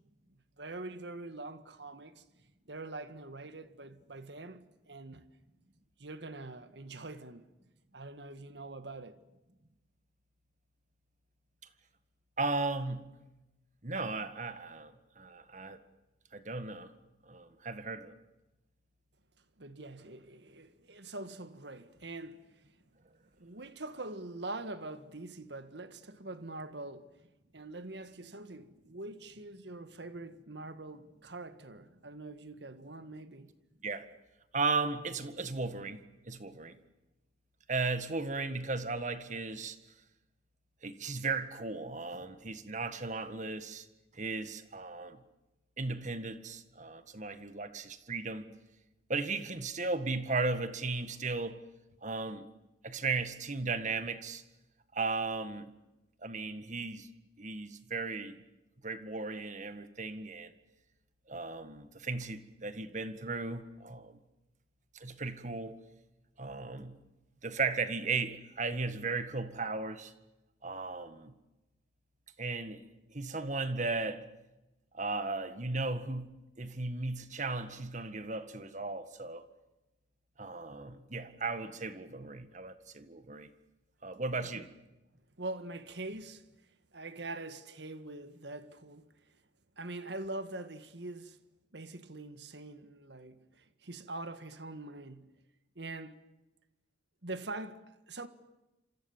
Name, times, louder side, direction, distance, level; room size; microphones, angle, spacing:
voice 1, 0.6-2.2 2.7-5.2 6.0-7.4 7.9-9.2 19.6-22.6 23.4-27.1 27.5-33.6 84.4-84.6 85.4-86.5 86.9-89.1 89.8-91.4 91.7-95.3 95.7-96.2 97.2-98.3, right 2 dB, 65° right, 1.7 m, -44 dB
voice 2, 12.4-13.1 13.8-15.8 16.3-16.9 17.3-18.1 33.8-34.1 34.5-36.8 37.7-39.8 40.8-43.9 44.1-45.2 45.8-48.5 49.1-51.6 52.0-52.5 52.8-54.4 54.9-55.7 56.2-57.1 57.4-58.4 58.8-60.5 61.3-64.2 64.9-65.8 66.4-67.0 67.4-70.1 70.6-71.3 72.4-72.8 73.1-74.2 74.9-79.4 80.4-83.5 84.0-84.7, right 3 dB, 40° right, 1.8 m, -36 dB
27.5 x 27.0 x 7.3 m
head